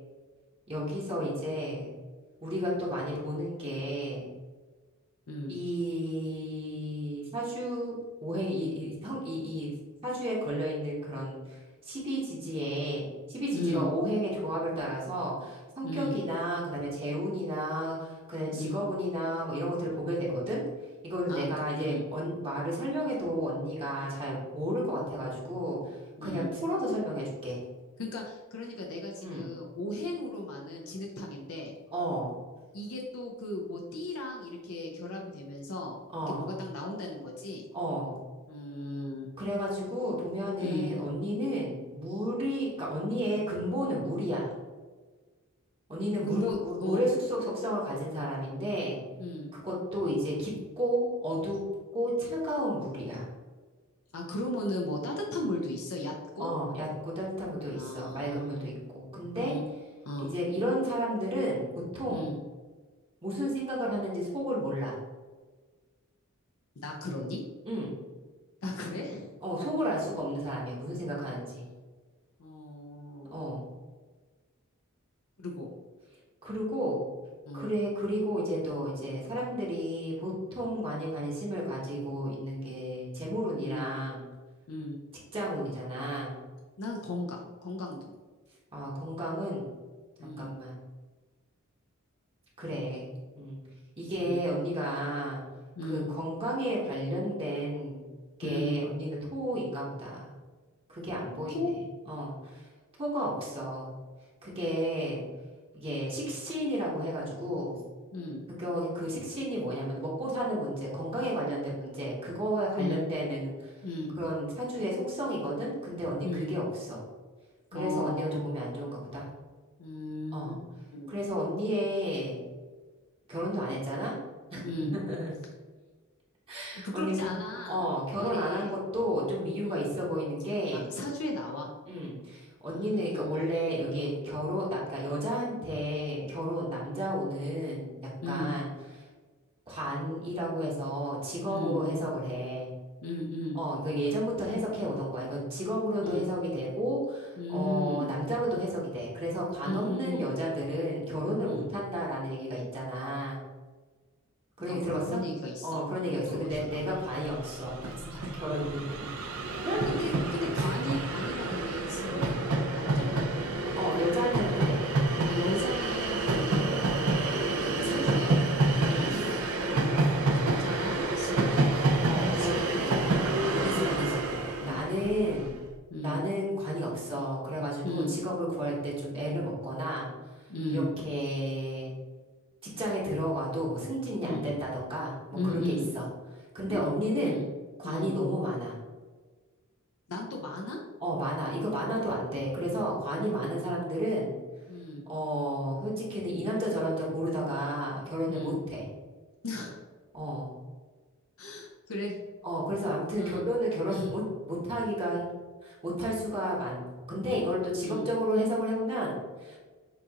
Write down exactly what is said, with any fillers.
여기서 이제 우리가 또 많이 보는 게 음, 이 사주 오해 이, 이, 성- 이, 이 사주에 걸려 있는 그런 십이지지의 십이지지가 음, 오행의 조합을 따라서 음, 성격이나 그다음에 재운이나 그냥 음. 직업운이나 뭐 이런 것들을 보게 되거든. 이거를 아, 그, 내가 이제 음, 언, 말을 설명해도 언니가 잘 모를 것 같아가지고 그냥 음. 풀어서 설명해 줄게. 그러니까, 그러니까 내가 응. 지금 오행으로만은 진흙탕인데, 어, 이게 또 그 뭐 띠랑 이렇게 결합이 되면서 이렇게 어, 뭐가 딱 나온다는 거지. 어. 음, 그래가지고 보면은 음, 언니는 물이, 그러니까 언니의 근본은 물이야. 언니는 물, 근본, 물, 물의 어, 속 속성을 가진 사람인데 음. 그것도 이제 깊고 어둡고 차가운 물이야. 아, 그러면은 뭐 따뜻한 물도 있어? 얕고? 어, 얕고 따뜻한 물도 있어. 맑은 물도 아, 있고. 근데 음, 어, 이제 이런 사람들은 보통 음. 무슨 생각을 하는지 속을 몰라. 나 그러니? 응. 아, 그래? 어, 속을 알 수가 없는 사람이야. 무슨 생각하는지. 어, 어. 그리고, 그리고 음, 그래 그리고 이제 또 이제 사람들이 보통 많이 관심을 가지고 있는 게 음, 재물운이랑 음. 직장운이잖아. 난 건강, 건강도. 아, 건강은 음, 잠깐만. 그래. 음. 이게 음, 언니가 그 음, 건강에 관련된 게 음. 언니는 토인가 보다. 그게 안 토? 보이네. 어, 토가 없어. 그게 이게 식신이라고 해가지고 음, 그거 그 식신이 뭐냐면 먹고 사는 문제, 건강에 관련된 문제, 그거와 음, 관련되는 음, 그런 사주의 속성이거든. 근데 언니 그게 음. 없어. 그래서 언니가 좀 어, 몸이 안 좋은가 보다. 어. 음, 음, 그래서 언니의 결혼도 안 했잖아. 음. 부끄럽지 언니는 않아. 어 결혼 안 한 그래. 것도 좀 이유가 음. 있어 보이는 아, 게, 사주에 나와. 음 언니는 그러니까 아, 원래 여기 결혼, 나 그러니까 여자한테 결혼 남자 오는 음, 약간 관이라고 해서 직업으로 음, 해석을 해. 음, 음, 어, 그 예전부터 해석해 오던 거야. 이건 직업으로도 음, 해석이 되고, 어, 음, 남자로도 해석이 돼. 그래서 관 없는 음, 여자들은 결혼을 못 음. 한다라는 얘기가 있잖아. 그런 아, 얘기 그래, 들어봤어? 그런 얘기가 어, 있어? 그런 얘기가 못 있어. 근데 들어봤어, 내가 나는. 관이 없어. 그래서 나는 결혼이 못 해. 근데, 근데 관이, 관이라는 게 직업이고, 남자고, 어, 여자는 돼. 아, 여자는, 그러니까 사주에, 여자랑 직업이, 어, 직업이 돼? 아니지, 아니지. 나는, 음, 나는 관이 없어. 그래가지고 음, 직업을 구할 때 좀 애를 먹거나, 음, 이렇게 직장에 들어가도 뭐 승진이 안 음, 된다던가, 뭐 음, 그런 게 음. 있어. 근데 언니는 음, 관이 음. 너무 많아. 난 또 많아? 어, 많아. 이거 많아도 안 돼. 그래서 관이 많은 사람들은, 음, 어, 솔직히는 이 남자 저 남자 모르다가 결혼을 음. 못 해. 어, 그래, 어, 그래서 아무튼 음, 결론은 결혼을 못, 못 하기가, 못 할 수가 많. 근데 이걸 또 음, 직업적으로 해석을 해보면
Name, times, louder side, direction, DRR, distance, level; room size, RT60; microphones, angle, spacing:
voice 1, 0.7-1.9 2.4-4.3 5.5-8.0 8.2-9.7 10.0-20.6 21.0-27.6 29.2-29.4 31.9-32.3 36.1-36.5 37.7-38.1 39.4-44.5 45.9-49.0 49.5-51.6 51.9-53.3 56.4-59.5 60.2-61.7 61.9-62.3 63.2-65.0 67.7-67.9 69.4-71.6 73.3-73.6 76.4-77.0 77.5-84.3 85.3-86.3 88.7-89.7 90.2-90.7 92.6-93.1 93.3-93.6 94.0-95.4 95.8-98.0 98.4-100.3 100.9-101.7 102.1-102.6 103.0-103.9 104.4-105.2 105.7-107.7 108.6-113.7 114.2-117.0 117.7-119.3 120.3-120.5 121.1-122.4 123.3-124.2 124.5-125.3 126.5-127.3 127.7-130.9 131.9-138.7 139.7-142.7 143.5-153.4 154.6-155.2 155.6-159.3 159.6-159.8 160.1-160.2 160.6-160.7 162.0-162.2 163.7-164.8 168.9-169.2 170.2-170.5 172.0-172.6 173.5-174.3 174.6-175.6 176.0-180.1 180.7-181.9 182.6-186.0 186.5-187.4 187.8-188.8 191.0-194.3 195.1-198.8 200.1-200.5 202.4-205.2 205.6-206.8 207.1-209.6, equal, 25° right, -5 dB, 1.0 m, -32 dB
voice 2, 13.5-13.9 15.8-16.1 18.5-18.8 21.3-22.0 26.2-26.5 28.0-31.7 32.7-36.0 36.3-37.6 38.5-39.3 40.6-40.9 46.3-47.1 49.2-49.5 54.1-56.5 57.7-58.8 59.4-59.6 60.0-60.3 62.1-62.4 66.8-67.4 68.6-69.3 72.4-73.4 75.4-75.7 77.5-77.7 83.6-83.8 84.7-85.0 86.8-88.1 90.2-90.5 94.2-94.4 95.8-96.1 98.4-98.8 101.5-101.7 108.1-108.5 112.8-113.0 113.8-114.2 116.2-116.5 117.7-118.5 119.8-120.6 120.9-121.1 124.6-125.0 126.9-127.8 128.1-128.7 129.6-129.8 130.7-131.7 132.7-133.4 138.2-138.5 141.5-141.8 143.0-143.6 146.0-146.2 147.4-148.1 149.7-150.3 151.4-151.7 154.6-157.3 159.8-163.8 165.2-167.2 167.5-168.4 168.9-169.9 170.3-173.7 174.6-174.8 175.9-176.2 177.8-178.1 180.5-180.9 184.2-184.5 185.3-185.9 186.7-186.8 187.2-187.5 187.8-188.1 190.1-190.8 194.7-195.0 198.3-198.6 199.4-199.8 201.4-202.2 203.2-203.5 203.9-204.1 207.8-208.1, left 1 dB, 85° left, 0 dB, 0.6 m, -36 dB
Train, 156.8-156.9 157.1-175.5, right 2 dB, 80° right, 0.6 m, -28 dB
6.8 x 2.5 x 2.8 m, 1.4 s
head